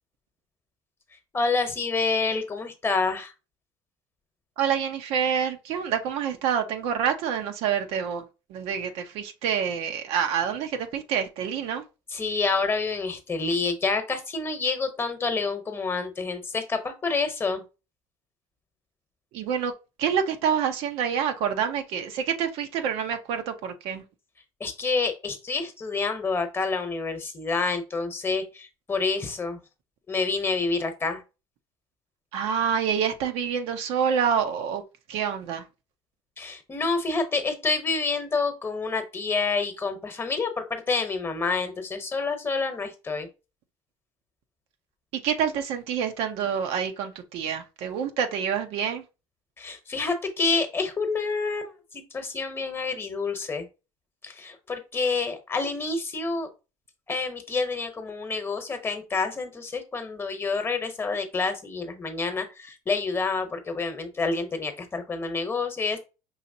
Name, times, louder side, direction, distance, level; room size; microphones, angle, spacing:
voice 1, 1.3-3.3 12.1-17.6 24.6-29.6 30.1-31.2 36.4-43.3 49.6-53.7 54.2-56.5 57.1-66.0, left 4 dB, 25° left, 0.9 m, -28 dB
voice 2, 4.6-8.2 8.5-11.8 19.3-19.7 20.0-24.0 32.3-34.8 35.1-35.6 45.2-49.0, right 8 dB, 75° right, 0.8 m, -27 dB
5.6 x 2.9 x 2.7 m
cardioid pair, 110°, 10 cm